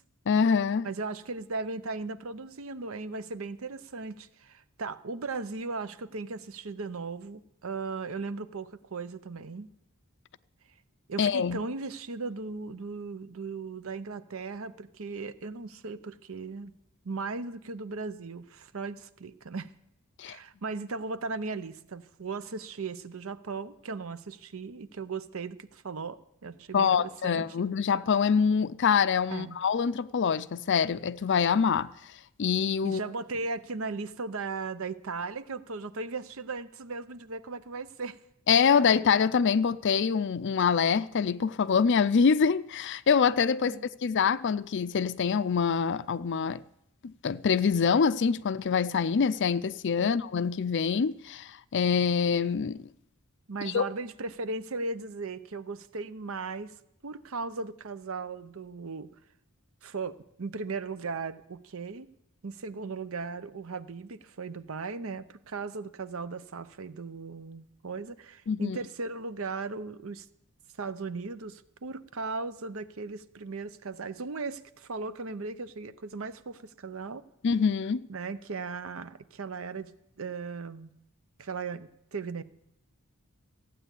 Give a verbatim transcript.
Aham. Mas eu acho que eles devem estar ainda produzindo, hein? Vai ser bem interessante. Tá, o Brasil, eu acho que eu tenho que assistir de novo. Ah, eu lembro pouca coisa também. Eu fiquei É. tão investida do, do, do- da Inglaterra, porque eu não sei por quê, mais do que o do Brasil. Freud explica, né? Mas então vou botar na minha lista. Vou assistir esse do Japão, que eu não assisti e que eu gostei do que tu falou. Eu achei bem Bota, o interessante. do Japão é, mu- cara, é uma É. aula antropológica, sério, é, tu vai amar. E E o, já botei aqui na lista o da, da Itália, que eu tô, já estou investida antes mesmo de ver como é que vai ser. é, o da Itália eu também botei um, um alerta ali, por favor, me avisem. Eu vou até depois pesquisar quando que, se eles têm alguma, alguma previsão, assim, de quando que vai sair, né, se é ainda esse ano, o ano que vem. É, Mas ordem de preferência eu ia dizer que eu gostei mais por causa do casal do, fo- em primeiro lugar, o Kay, em segundo lugar, o Habib, que foi em Dubai, né? Por causa do casal da Safa e do coisa. Em Uhum. terceiro lugar, o- os Estados Unidos, por causa daqueles primeiros casais. Um é esse que tu falou, que eu lembrei que eu achei a coisa mais fofa esse casal, Uhum. né? Que, é a, que ela era de, eh, que ela teve, né?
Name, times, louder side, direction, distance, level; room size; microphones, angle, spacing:
voice 1, 0.3-0.9 11.2-11.6 20.2-20.4 26.7-31.9 32.4-33.0 38.5-46.6 47.0-52.9 53.7-53.9 68.5-68.8 77.4-78.0, left 6 dB, 55° left, 0.5 m, -25 dB
voice 2, 0.8-9.7 11.1-16.7 17.0-19.7 20.2-27.5 29.3-29.6 32.8-38.2 38.8-38.9 43.6-43.9 50.0-50.3 53.5-56.7 57.0-59.1 59.8-62.1 62.4-70.3 70.8-77.2 78.1-79.9 80.2-80.9 81.4-82.4, right 4 dB, 65° right, 0.7 m, -37 dB
14.5 x 9.1 x 8.2 m
head